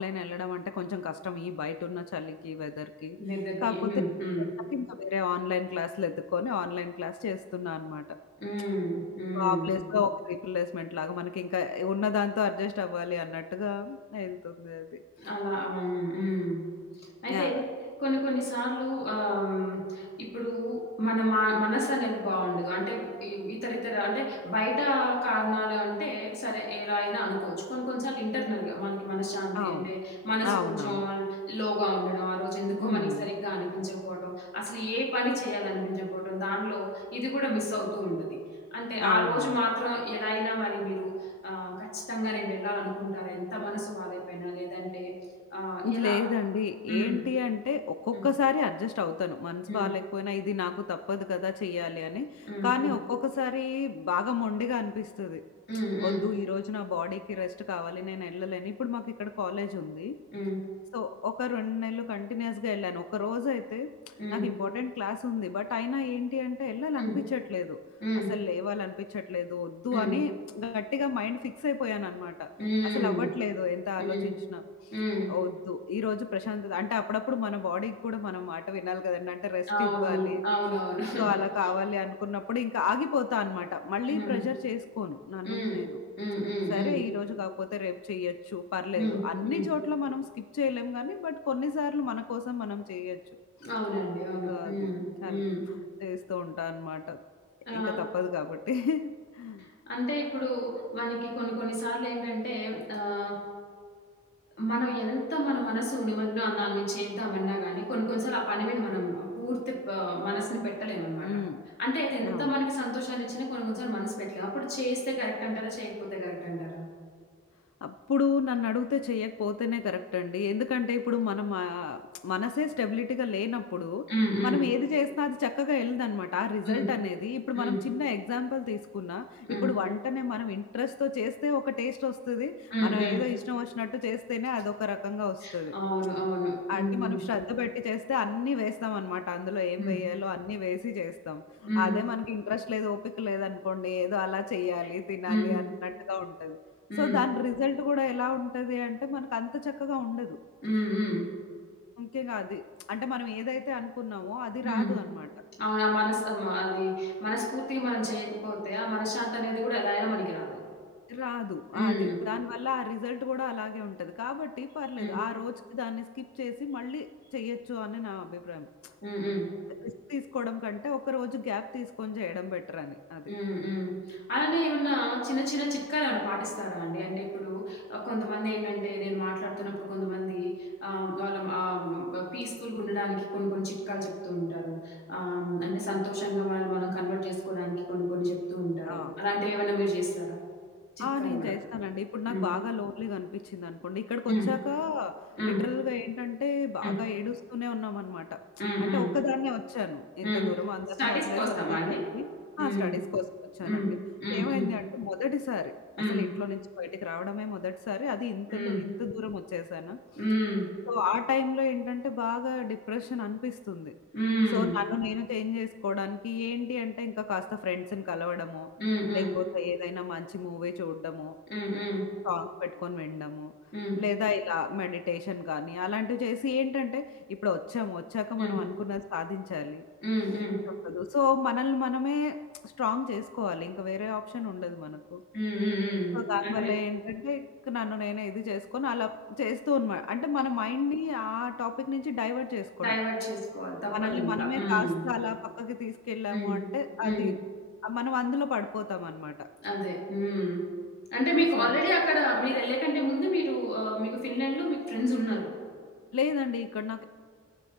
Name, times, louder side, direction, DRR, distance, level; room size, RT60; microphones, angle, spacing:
voice 1, 0.0-3.2 3.6-3.9 4.6-8.2 9.3-15.0 17.3-17.6 29.5-29.9 30.4-31.0 32.8-33.3 39.0-39.6 45.8-55.4 56.0-60.2 60.9-67.8 68.3-72.5 72.9-74.9 75.3-80.4 81.2-86.0 86.7-93.2 94.5-97.2 97.7-99.7 111.2-111.6 112.2-112.5 117.8-124.1 124.4-135.7 136.7-146.6 147.0-150.4 152.0-152.6 152.9-155.3 161.1-168.9 169.8-173.2 182.9-183.0 188.8-189.1 191.0-195.1 195.5-198.4 198.8-202.3 202.6-204.0 204.3-205.7 206.1-210.0 210.9-213.9 214.5-218.7 219.1-221.4 222.2-223.5 223.9-229.8 230.7-232.4 232.6-235.2 236.1-243.0 243.9-247.4 247.8-249.5 251.5-251.9 256.1-257.0, left 7 dB, 85° left, 11 dB, 0.4 m, -31 dB
voice 2, 3.2-4.5 8.4-9.7 15.2-16.6 17.2-17.6 18.0-38.3 38.7-45.1 45.5-46.2 46.9-47.2 48.1-48.2 49.7-49.9 52.5-52.9 55.7-56.2 60.3-60.6 64.2-64.4 67.0-67.2 68.0-68.3 69.9-70.2 72.6-73.3 74.0-74.3 74.9-75.3 79.7-81.3 84.1-84.4 85.4-85.8 86.2-87.0 88.9-89.6 93.6-95.6 97.7-98.0 99.9-103.3 104.6-111.3 111.8-116.9 124.1-124.6 126.6-126.8 127.5-127.8 129.5-129.7 132.7-133.2 135.4-137.2 139.8-140.0 141.7-141.9 145.3-145.6 146.9-147.2 150.6-151.3 154.6-155.0 155.6-160.6 161.7-162.2 165.0-165.2 169.0-169.5 173.3-190.4 191.0-191.5 192.3-192.5 194.3-194.5 195.4-195.6 196.8-196.9 198.6-199.1 200.2-200.5 201.0-202.0 202.6-202.9 203.6-203.9 204.2-204.7 206.0-206.3 208.5-208.8 210.2-210.6 214.1-214.7 218.8-219.3 221.5-222.0 223.7-224.0 228.3-228.6 230.0-230.6 235.3-236.2 236.4-236.7 242.8-245.0 246.3-246.6 247.0-247.3 249.6-250.6 251.1-255.5, left 1 dB, 50° left, -3 dB, 2.9 m, -30 dB
20.5 x 10.5 x 2.9 m, 2.1 s
head